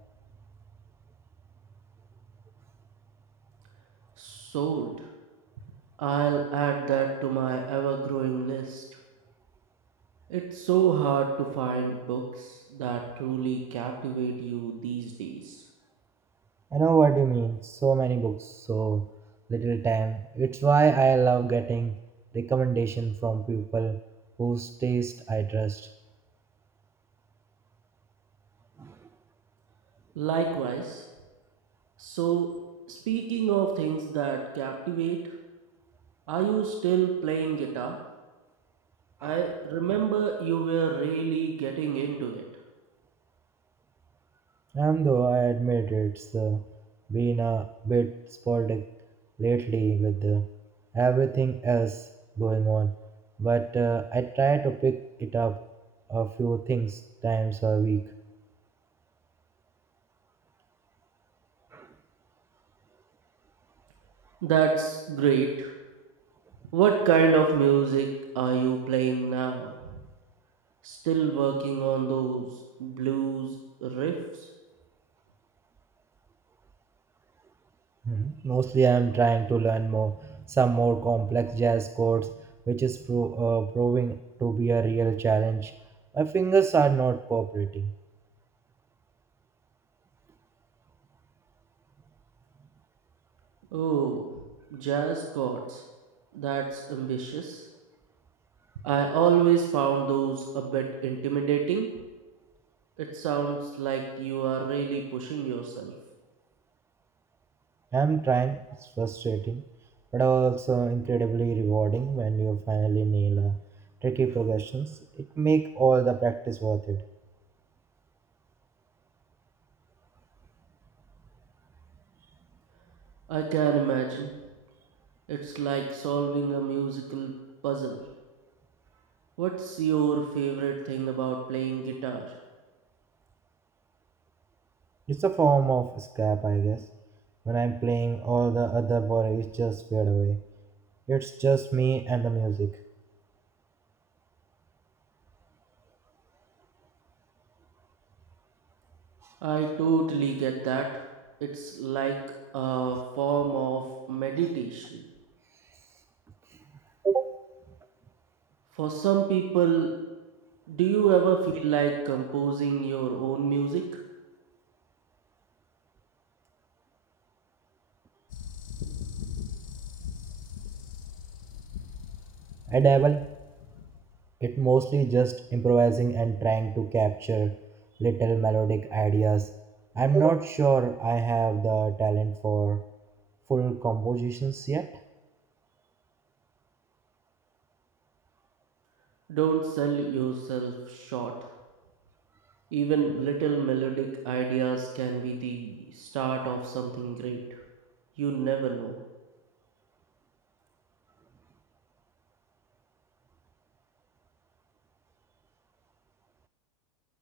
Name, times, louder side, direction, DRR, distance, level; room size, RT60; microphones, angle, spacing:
voice 1, 4.2-5.1 6.0-8.8 10.3-15.6 30.2-31.0 32.0-32.5 32.9-35.3 36.3-38.0 39.2-42.4 64.4-65.7 66.7-69.8 70.8-74.5 93.7-94.3 94.7-95.8 96.3-97.7 98.8-101.9 103.0-105.9 123.3-124.3 125.3-127.4 127.6-128.0 129.4-132.4 149.4-151.1 151.4-152.2 152.5-155.0 158.7-159.9 160.7-164.0 189.3-191.3 192.7-197.6 198.2-198.9, right 8 dB, 70° right, 4 dB, 1.9 m, -27 dB
voice 2, 16.7-19.0 19.5-21.9 22.3-24.0 24.4-25.9 28.8-29.0 39.2-39.4 44.7-46.6 47.1-48.9 49.4-50.5 50.9-52.1 52.4-52.9 53.4-55.6 56.1-58.0 61.7-61.9 78.1-85.7 86.1-87.9 107.9-109.6 110.1-113.6 114.0-117.0 135.1-136.9 137.5-140.4 141.1-142.7 149.2-149.4 155.5-156.0 156.5-156.6 157.0-157.4 172.7-173.4 174.4-177.5 178.0-179.5 180.0-182.8 183.5-184.9, right 5 dB, 15° right, 14 dB, 0.4 m, -25 dB
sound 1, 168.3-174.2, left 8 dB, 70° left, 2.3 m, -39 dB
15.0 x 11.5 x 7.0 m, 1.2 s
hypercardioid pair, 100°, 18 cm